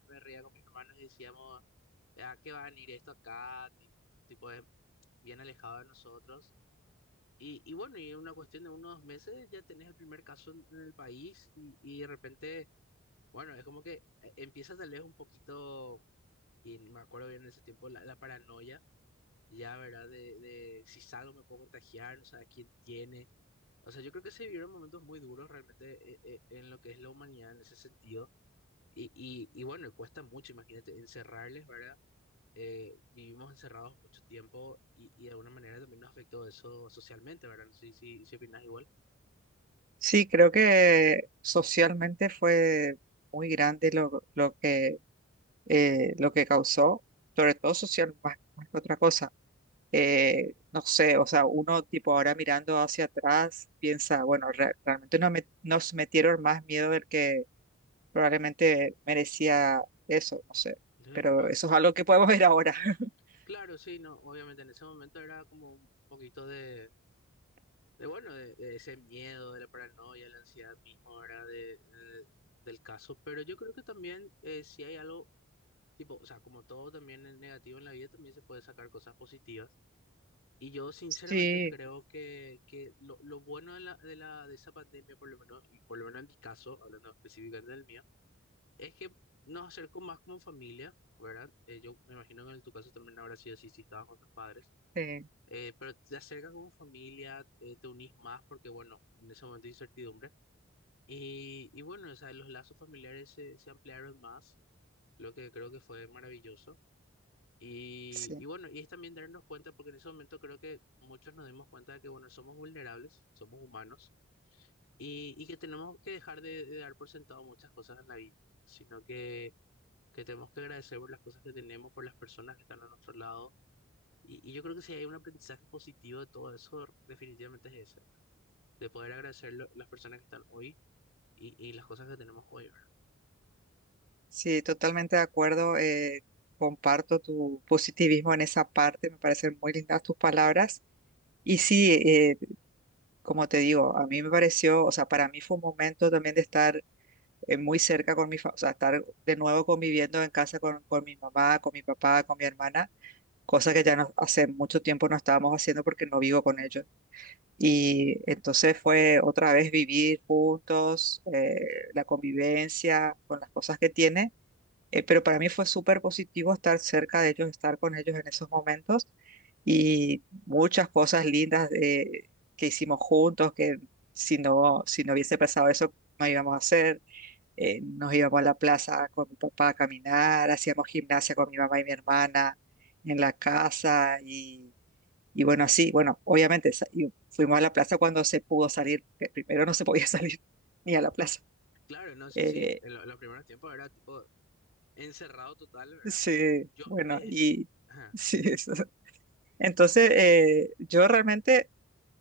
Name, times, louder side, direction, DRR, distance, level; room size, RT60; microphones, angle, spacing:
voice 1, 0.0-1.6 2.2-3.7 4.3-4.6 5.2-6.5 7.4-12.7 13.3-16.0 16.6-18.8 19.5-23.3 23.8-28.3 29.0-32.0 32.6-34.0 34.3-38.9 61.0-61.5 63.5-66.9 68.0-72.3 72.6-75.2 76.0-79.7 80.6-88.0 88.8-89.2 89.4-90.9 91.2-94.7 95.5-100.3 101.1-104.5 105.2-106.8 107.6-114.1 114.5-114.7 115.0-118.3 118.7-119.5 120.1-123.5 124.2-127.9 128.8-130.7 131.4-132.9 191.9-194.3 195.0-196.2 196.8-197.3 197.9-198.4, left 3 dB, 80° left, 3.2 m, -47 dB
voice 2, 40.0-43.0 43.3-45.0 45.7-47.0 47.4-49.3 49.9-53.5 53.8-57.4 58.1-60.7 61.1-63.1 81.3-81.7 95.0-95.3 108.3-108.4 134.3-136.2 136.6-140.7 141.5-142.4 143.2-146.8 147.5-151.6 152.0-152.9 153.5-156.8 157.1-157.3 157.6-164.3 164.9-169.0 169.7-172.2 172.6-173.8 174.2-175.9 176.2-177.3 177.6-182.5 183.0-184.7 185.3-187.1 187.4-190.4 190.9-191.4 192.4-192.8 196.1-197.6 198.1-198.9 199.6-201.6, right 3 dB, 40° right, 1.2 m, -25 dB
open air
head